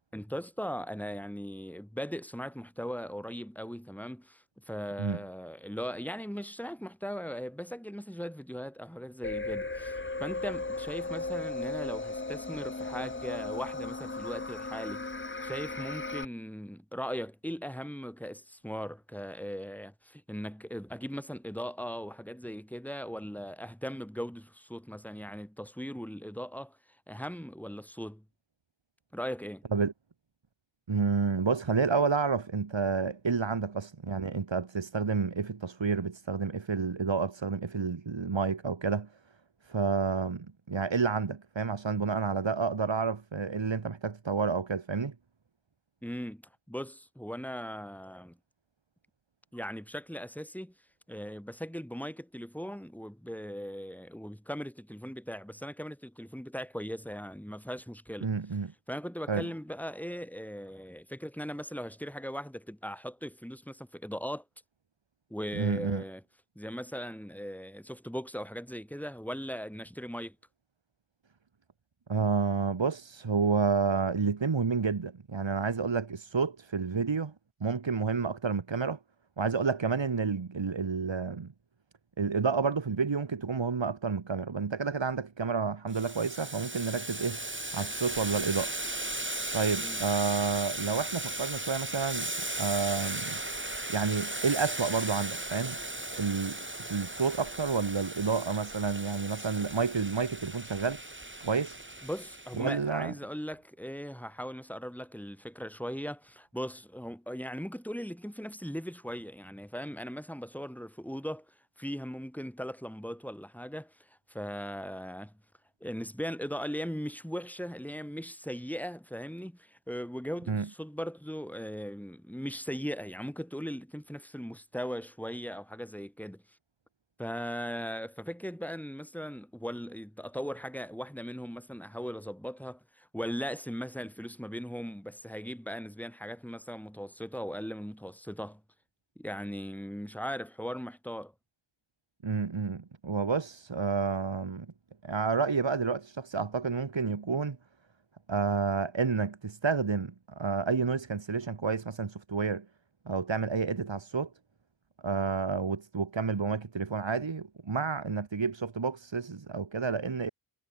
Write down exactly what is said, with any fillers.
انت يا اسطى انا يعني بادئ صناعه محتوى قريب قوي، تمام. ف امم. اللي هو يعني مش صناعه محتوى، بسجل مثلا شويه فيديوهات او حاجات زي كده. فانت شايف مثلا ان انا لو هستثمر في حاجه واحده مثلا في الوقت الحالي، شايف ممكن رايك ايه الاهم كاستثمار ك آه، انك اجيب مثلا اضاءه وحاجات زي كده، ولا اهتم بجوده الصوت مثلا؟ يعني التصوير والاضاءه اهم ولا الصوت؟ رايك ايه؟ طب مم، بص، خليني الأول أعرف أنت إيه اللي عندك أصلا. يعني أنت بتستخدم إيه في التصوير، بتستخدم إيه في الإضاءة، بتستخدم إيه في المايك أو كده. ف يعني إيه اللي عندك، فاهم؟ عشان بناء على ده أقدر أعرف إيه اللي أنت محتاج تطوره أو كده، فاهمني؟ امم بص، هو انا يعني بشكل اساسي آه، بسجل بمايك التليفون وب... وبكاميرا التليفون بتاعي. بس انا كاميرا التليفون بتاعي كويسه يعني ما فيهاش مشكله. مم، مم. فانا كنت حلو. بتكلم بقى ايه، آه، فكره ان انا مثلا لو هشتري حاجه واحده تبقى احط الفلوس مثلا في اضاءات، مم، مم. وزي مثلا آه، سوفت بوكس او حاجات زي كده، ولا ان اشتري مايك. آه بص، هو الاتنين مهمين جدا. يعني انا عايز اقول لك الصوت في الفيديو ممكن مهم اكتر من الكاميرا. وعايز اقول لك كمان ان ال ال ال الاضاءة برضو في الفيديو ممكن تكون مهمة اكتر من الكاميرا. بس انت كده كده عندك الكاميرا الحمد لله كويسة، فممكن نركز ايه، على الصوت ولا الاضاءة؟ طيب، مم. آه لو احنا فكرنا شوية مثلا، آه يعني ايه الأسوأ برضو عندك، فاهم؟ ال- الصوت اكتر ولا الاضاءة مثلا؟ يعني مثلا مايك المايك التليفون شغال كويس بص، هم ولا؟ عايز اقول لك ايه، هحاول مثلا اقرب لك الفكره شويه. بص، هم يعني ممكن تقول الاتنين في نفس الليفل شويه، يعني فاهم؟ انا مثلا بصور في اوضه فيها ممكن ثلاث لمبات ولا حاجه. ف نسبيا الاضاءه اللي هي مش وحشه، اللي هي مش سيئه، فاهمني؟ أه، وجوده مم. الصوت برضو أه، مش سيئه. يعني ممكن تقول الاتنين في نفس المستوى شويه او حاجه زي كده. ف... ففكرة بقى ان مثلا ولا اطور حاجة واحدة منهم، مثلا احاول اظبطها، ولا اقسم مثلا الفلوس ما بينهم، بس هجيب بقى نسبيا حاجات مثلا متوسطة واقل من المتوسطة. يعني مش عارف، حوار محتار. امم وبص، آم، يعني رأيي بقى دلوقتي الشخصي أعتقد ممكن يكون آه إنك تستخدم آه أي نويز كانسليشن كويس، مثلا سوفت وير، أو تعمل أي إيديت على الصوت، آه وت- وتكمل بمايك التليفون عادي، مع إنك تجيب سوفت بوكسز أو كده. لأن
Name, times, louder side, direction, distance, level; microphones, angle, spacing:
voice 1, 0.1-15.1 15.4-26.8 27.1-28.2 29.1-29.7 46.0-46.4 46.7-48.4 49.5-50.7 51.1-58.3 58.9-64.4 65.3-66.2 66.6-70.4 89.8-90.0 102.0-115.3 115.8-126.4 127.2-138.6 139.2-141.3, equal, 5° left, 7.1 m, -39 dB
sound 1, 9.2-16.2, left 3 dB, 25° left, 1.3 m, -36 dB
voice 2, 30.9-39.1 39.6-45.1 58.2-58.7 59.3-59.5 65.5-66.0 72.1-77.3 77.6-79.0 79.4-81.5 82.2-87.5 87.7-88.7 89.5-93.4 93.9-95.8 96.2-96.6 96.9-101.0 101.4-101.8 102.6-103.1 120.5-120.7 142.2-144.7 145.0-147.6 148.3-152.7 153.1-154.3 155.0-160.3, right 5 dB, 75° right, 2.1 m, -30 dB
Boiling, 85.9-102.7, right 2 dB, 25° right, 4.2 m, -37 dB
wide cardioid pair, 65°, 45 cm